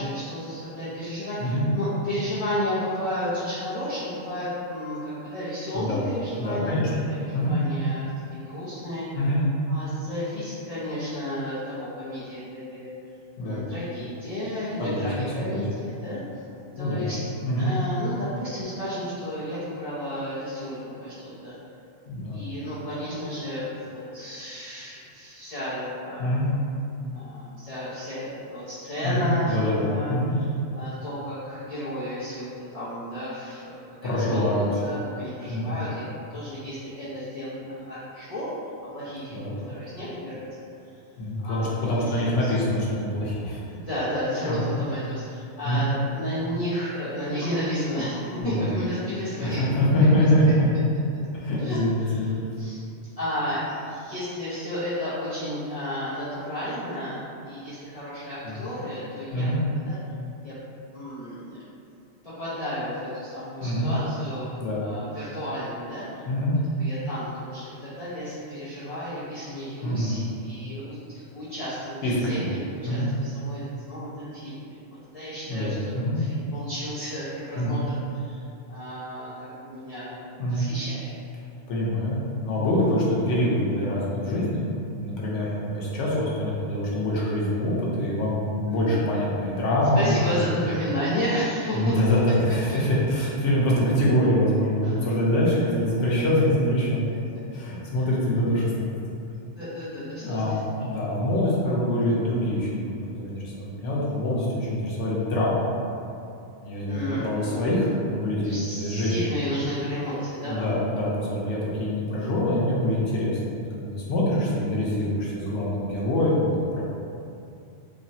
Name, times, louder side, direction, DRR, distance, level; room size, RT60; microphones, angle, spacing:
voice 1, 0.0-9.1 9.7-12.9 13.4-16.2 16.8-17.2 17.6-21.6 22.3-26.5 27.1-30.1 30.7-36.1 36.3-38.5 38.9-40.5 41.4-42.1 42.4-42.5 43.7-50.5 51.6-52.3 52.6-52.8 53.2-59.5 59.8-60.0 60.4-60.5 60.9-61.6 62.2-66.3 66.8-74.7 75.1-76.3 76.5-80.2 80.5-81.1 88.7-89.0 89.3-89.6 89.9-92.0 92.7-92.8 93.2-93.3 94.8-95.0 97.9-98.2 99.5-100.6 106.9-107.8 108.4-110.7, left 1 dB, 45° left, -12 dB, 0.6 m, -32 dB
voice 2, 6.4-7.6 9.1-9.4 13.4-13.6 14.8-15.6 16.8-17.1 17.4-17.7 22.1-22.4 26.2-26.5 29.0-30.3 34.0-34.8 35.5-35.7 39.3-39.6 41.2-43.7 44.5-44.7 45.6-45.9 48.4-48.7 49.4-50.7 51.3-52.3 58.4-58.6 59.3-59.6 63.6-63.9 64.6-64.8 66.3-66.5 69.8-70.1 72.0-72.5 72.8-73.1 75.5-76.2 77.5-77.8 80.4-80.6 81.7-84.7 85.0-90.4 91.7-97.1 97.5-98.9 100.2-105.6 106.6-109.3 110.5-116.8, left 1 dB, 85° left, -6 dB, 1.0 m, -25 dB
3.3 x 2.0 x 2.6 m, 2.6 s
omnidirectional pair, 1.2 m